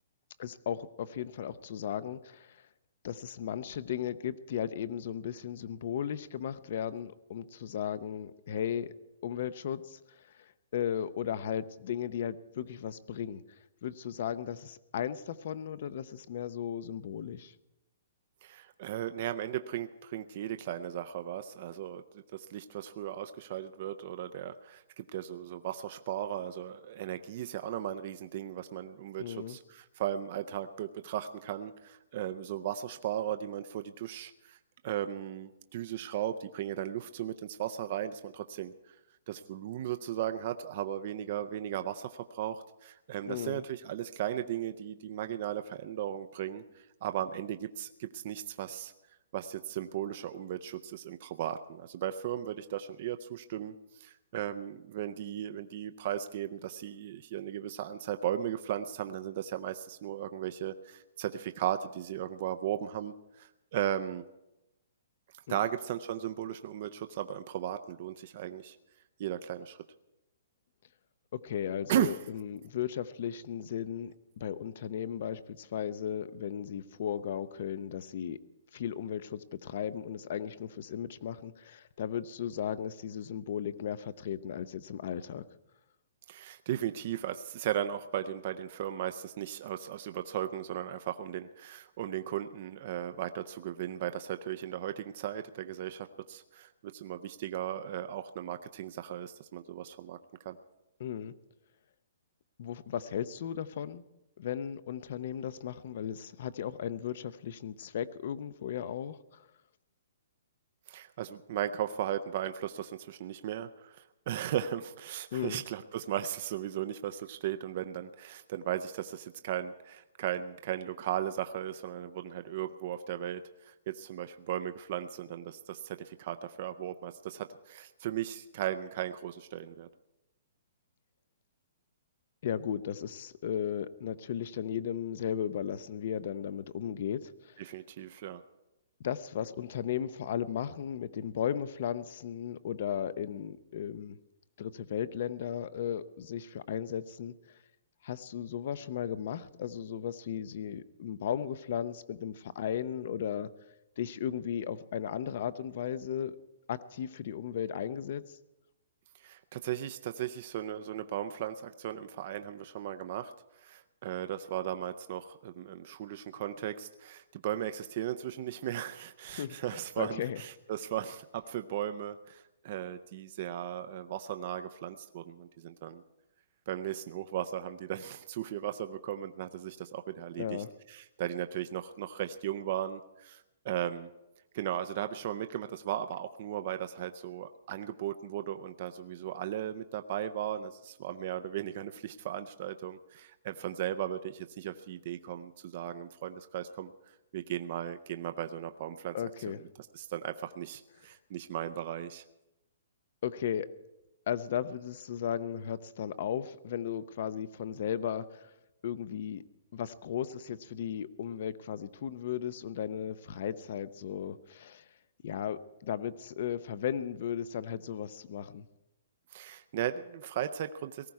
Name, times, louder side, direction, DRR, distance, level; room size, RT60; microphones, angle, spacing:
voice 1, 0.4-2.6 3.0-8.9 9.2-13.4 13.8-17.5 29.2-29.6 43.3-43.6 65.5-65.6 71.3-78.4 78.7-85.4 101.0-101.3 102.6-104.0 104.4-109.4 115.3-115.6 132.4-137.6 139.0-144.2 144.6-147.3 148.0-153.5 154.0-156.4 156.7-158.4 169.3-169.6 170.0-170.4 180.4-180.7 199.1-199.6 203.2-203.7 204.3-208.5 208.8-209.4 209.7-214.8 215.2-218.7, left 9 dB, 40° left, 16 dB, 0.6 m, -35 dB
voice 2, 18.4-34.6 34.8-39.0 39.3-48.9 49.3-64.2 65.5-68.8 69.2-69.8 71.9-72.2 86.3-100.2 100.5-100.6 110.9-129.9 137.6-138.4 159.2-176.0 176.7-184.1 184.5-196.9 197.3-199.2 199.5-199.6 199.9-202.2 219.3-221.1, right 11 dB, 35° right, 9 dB, 0.5 m, -36 dB
18.5 x 15.0 x 4.7 m, 0.95 s
hypercardioid pair, 180°, 0 cm